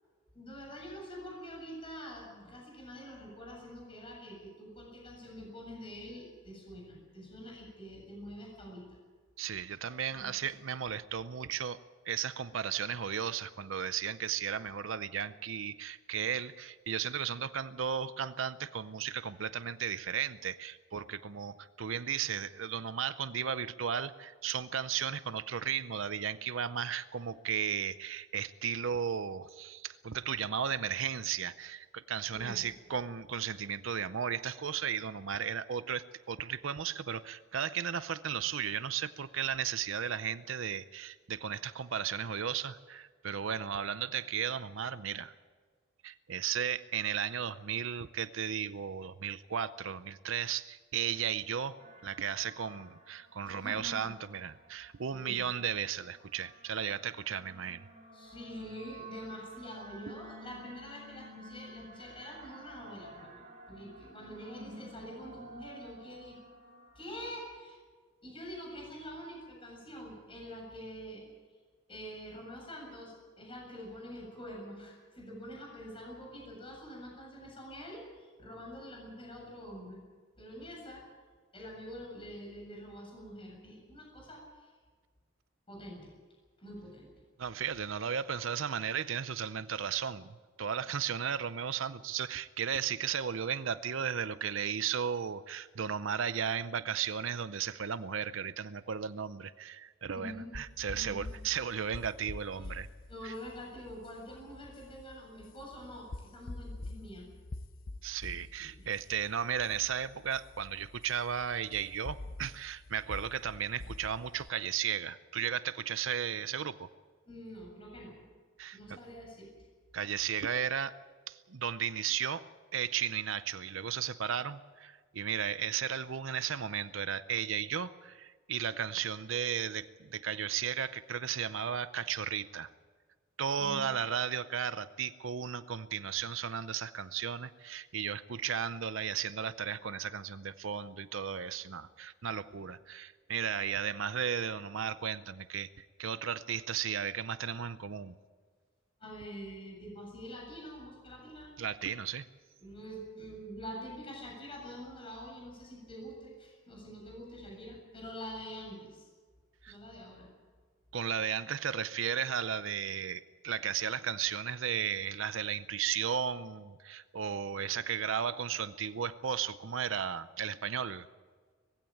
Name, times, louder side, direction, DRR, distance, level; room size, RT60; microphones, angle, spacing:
voice 1, 0.3-9.0 10.1-10.3 32.3-32.6 32.9-33.0 53.4-54.1 55.1-55.5 58.1-66.4 66.9-67.8 68.2-71.2 71.9-80.0 80.4-81.1 81.5-84.7 85.7-86.1 86.6-87.1 88.3-88.4 100.1-100.5 100.9-101.3 102.6-102.8 103.1-107.3 108.6-108.9 109.2-109.3 117.3-118.1 118.7-119.5 133.6-133.8 149.0-151.5 152.6-159.1 159.7-160.3, equal, 25° left, -1 dB, 7.7 m, -46 dB
voice 2, 9.4-11.8 12.1-45.3 46.0-51.8 52.0-57.9 87.4-102.9 103.2-103.3 108.0-116.9 118.6-118.8 119.9-120.9 121.3-122.4 122.7-132.7 133.4-148.1 151.6-152.2 159.6-159.8 160.9-171.1, right 8 dB, 80° right, 14 dB, 0.6 m, -35 dB
sound 1, 51.8-67.3, right 2 dB, 40° right, 4.5 m, -53 dB
sound 2, 100.5-114.5, left 2 dB, 45° left, 0.6 m, -47 dB
20.0 x 16.0 x 9.0 m, 1.5 s
head